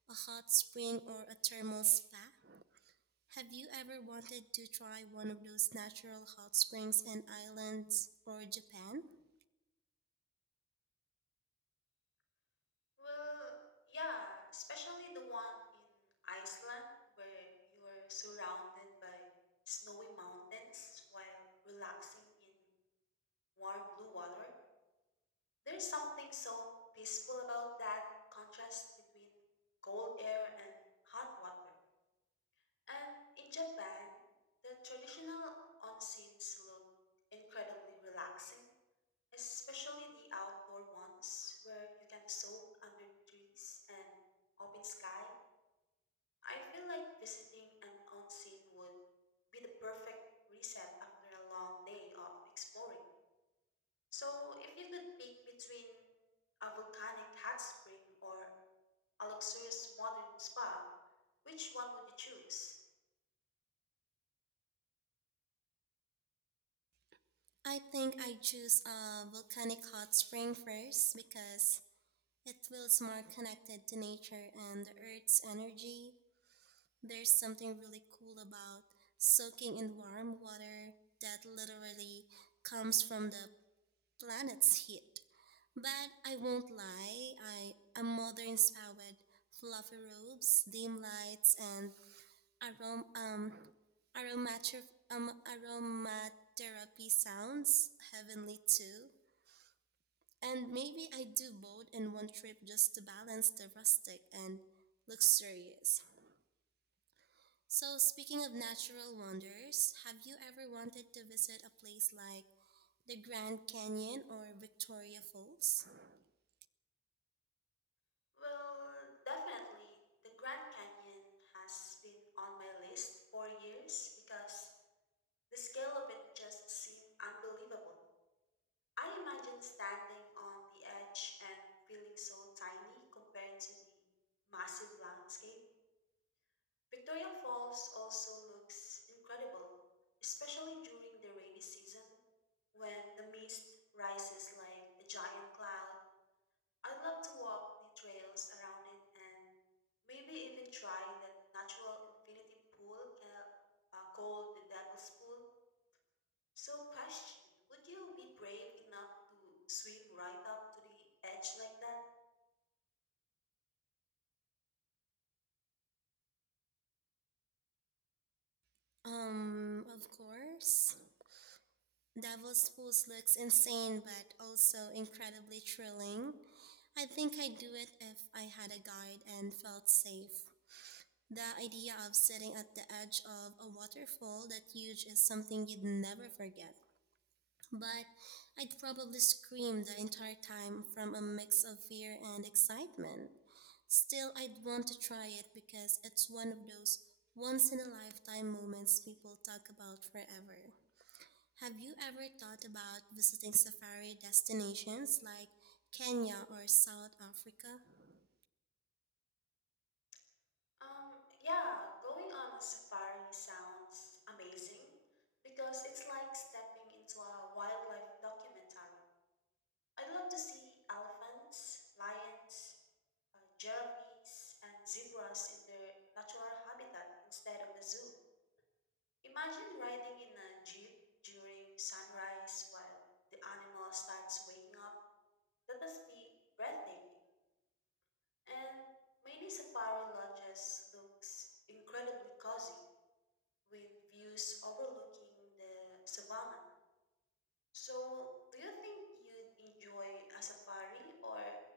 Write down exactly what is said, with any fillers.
A hot spring or a thermal spa? Have you ever wanted to try one of those natural hot springs in islands or Japan? Well, yeah, especially the one in Iceland where you're surrounded by snowy mountains while relaxing in warm blue water. There's something so peaceful about that contrast between cold air and hot water. And in Japan, the traditional onsens look incredibly relaxing, especially the outdoor ones where you can soak under trees and open sky. I feel like visiting an onsen would be the perfect reset after a long day of exploring. So, if you could pick between a volcanic hot spring or a luxurious modern spa, which one would you choose? I think I choose a volcanic hot spring first because it feels more connected to nature and the earth's energy. There's something really cool about soaking in warm water that literally comes from the planet's heat. But I won't lie, I a modern spa with fluffy robes, dim lights, and arom- um, aromather- um, aromatherapy sounds heavenly too. And maybe I do both in one trip just to balance the rustic and luxurious. So, speaking of natural wonders, have you ever wanted to visit a place like the Grand Canyon or Victoria Falls? Well, definitely. The Grand Canyon has been on my list for years because the scale of it just seemed unbelievable. I imagine standing on the edge and feeling so tiny compared to the massive landscape. Victoria Falls also looks incredible, especially during the rainy season when the mist rises like a giant cloud. I'd love to walk the trails around it and maybe even try that natural infinity pool ca- uh, called the Devil's Pool. So, question, would you be brave enough to swim right up to the edge like that? Um, of course. Devil's Pools looks insane but also incredibly thrilling. I think I'd do it if I had a guide and felt safe. The idea of sitting at the edge of a waterfall that huge is something you'd never forget. But I'd probably scream the entire time from a mix of fear and excitement. Still, I'd want to try it because it's one of those once in a lifetime moments people talk about forever. Have you ever thought about visiting safari destinations like Kenya or South Africa? Um, yeah, going on a safari sounds amazing because it's like stepping into a wildlife documentary. I'd love to see elephants, lions, uh, giraffes, and zebras in their natural habitat instead of the zoo. Imagine riding in a jeep during sunrise while the animal starts waking up. That must be breathtaking. And many safari lodges looks incredibly cozy with views overlooking the savannah. So, do you think you'd enjoy a safari or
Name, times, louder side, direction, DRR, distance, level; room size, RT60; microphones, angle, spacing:
voice 1, 0.1-2.6 3.3-9.0 67.6-71.8 72.5-76.1 76.6-76.8 77.0-78.8 79.2-80.9 81.2-83.5 84.2-85.0 85.3-93.7 94.1-94.8 95.1-99.1 99.5-99.7 100.4-104.6 105.1-106.3 107.4-112.4 112.7-116.2 169.0-171.6 172.2-180.4 180.7-181.0 181.3-186.7 187.7-197.0 197.4-200.8 201.1-208.2, right 11 dB, 55° right, 17 dB, 0.9 m, -39 dB
voice 2, 13.0-13.6 13.9-15.8 16.2-16.9 17.2-17.5 17.7-19.3 19.7-22.6 23.6-24.5 25.7-26.7 26.9-28.0 28.3-28.8 29.1-29.3 29.8-30.8 31.0-31.5 32.9-34.1 34.6-35.5 35.8-36.8 37.3-38.7 39.3-44.1 44.6-45.3 46.4-48.9 49.5-50.1 50.5-53.0 54.1-55.3 55.6-56.1 56.6-58.5 59.2-60.8 61.4-62.7 118.4-120.0 120.2-124.7 125.5-128.0 129.0-131.6 131.9-133.9 134.5-135.6 137.1-139.7 140.2-142.1 142.7-143.6 143.9-145.9 146.8-149.5 150.1-152.4 152.8-153.4 153.9-155.4 156.6-157.4 157.7-162.0 210.8-214.9 215.6-219.0 220.0-222.7 223.3-227.1 227.3-228.1 229.2-230.9 231.2-233.0 233.4-234.9 235.7-236.3 236.6-237.0 238.5-238.9 239.2-242.8 243.7-246.6 247.7-251.6, left 3 dB, 70° left, 5 dB, 5.5 m, -47 dB
21.5 x 16.0 x 9.4 m, 1.0 s
head